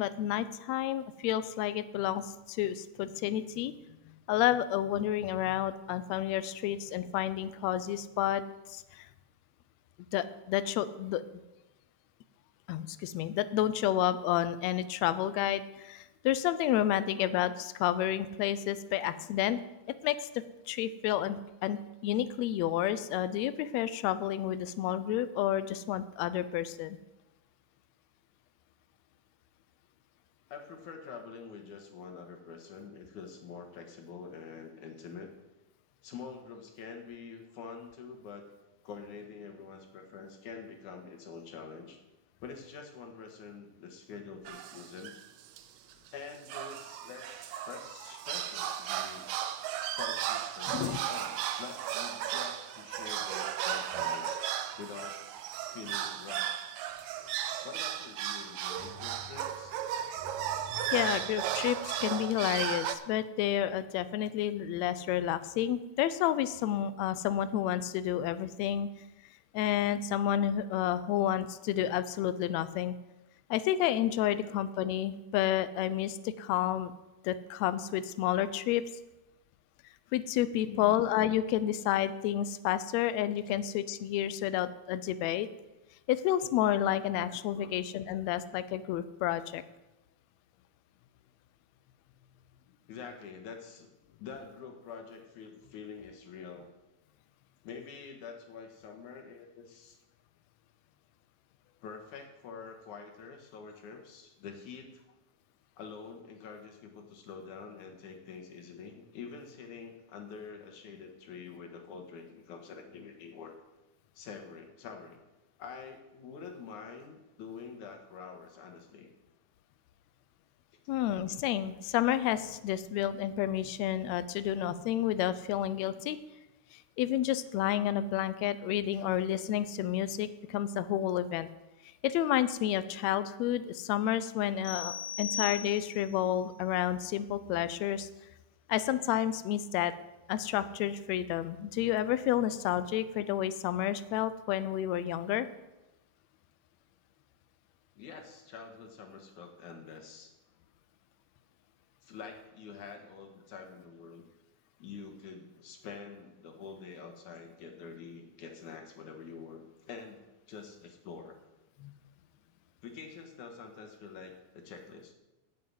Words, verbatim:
But nighttime feels like it belongs to spontaneity. I love uh, wandering around unfamiliar streets and finding cozy spots that that show that, um, excuse me that don't show up on any travel guide. There's something romantic about discovering places by accident. It makes the trip feel un- un- uniquely yours. Uh, do you prefer traveling with a small group or just one other person? I prefer traveling with just one other person. It feels more flexible and intimate. Small groups can be fun too, but coordinating everyone's preference can become its own challenge. When it's just one person, the schedule feels smoother and there's less press pressure to be quite consistent all the time. Plus, you get to share the quiet moments without feeling rushed. What about you? Do you enjoy group trips? Yeah, group trips can be hilarious, but they're uh, definitely less relaxing. There's always some uh, someone who wants to do everything, and someone who, uh, who wants to do absolutely nothing. I think I enjoy the company, but I miss the calm that comes with smaller trips. With two people, uh, you can decide things faster and you can switch gears without a debate. It feels more like an actual vacation and less like a group project. Exactly. That's that group project feel, feeling is real. Maybe that's why summer is perfect for quieter, slower trips. The heat alone encourages people to slow down and take things easily. Even sitting under a shaded tree with a cold drink becomes an activity worth savoring. savoring. I wouldn't mind doing that for hours, honestly. Hmm, same. Summer has this built-in permission uh, to do nothing without feeling guilty. Even just lying on a blanket, reading or listening to music becomes a whole event. It reminds me of childhood summers when uh, entire days revolve around simple pleasures. I sometimes miss that unstructured freedom. Do you ever feel nostalgic for the way summers felt when we were younger? Yes, childhood summers felt endless. Like you had all the time in the world. You could spend the whole day outside, get dirty, get snacks, whatever you want, and just explore. Vacations now sometimes feel like a checklist.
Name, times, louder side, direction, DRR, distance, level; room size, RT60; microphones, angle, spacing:
voice 1, 0.0-3.7 4.3-8.4 8.7-9.1 10.1-11.4 12.7-19.6 20.0-20.3 20.7-27.0 50.7-51.0 60.9-68.9 69.5-72.9 73.5-76.9 77.2-78.8 80.1-85.5 86.1-89.6 120.9-126.2 126.7-131.5 132.0-138.1 138.7-139.9 140.3-145.5 161.8-161.9, left 12 dB, 90° left, 13 dB, 1.5 m, -30 dB
voice 2, 30.5-35.3 36.0-38.5 38.8-42.0 42.4-45.1 46.1-49.3 49.9-54.4 54.8-55.2 55.7-56.6 57.6-59.8 74.3-74.5 80.6-81.0 87.5-87.7 92.9-93.9 94.2-96.7 97.6-100.0 101.8-105.0 105.8-113.6 114.1-115.2 115.6-119.1 148.0-150.3 152.0-154.3 154.8-161.4 162.8-165.1, left 6 dB, 70° left, 3 dB, 2.8 m, -46 dB
sound 1, 44.5-45.3 45.6-45.7 45.9-46.1 46.5-63.0, right 10 dB, 85° right, 2.3 m, -35 dB
sound 2, 58.8-63.4 63.8-63.9, equal, 50° right, 2.2 m, -52 dB
sound 3, 134.6-136.2, left 8 dB, 35° left, 1.8 m, -37 dB
9.3 x 7.7 x 7.9 m, 1.0 s
omnidirectional pair, 3.8 m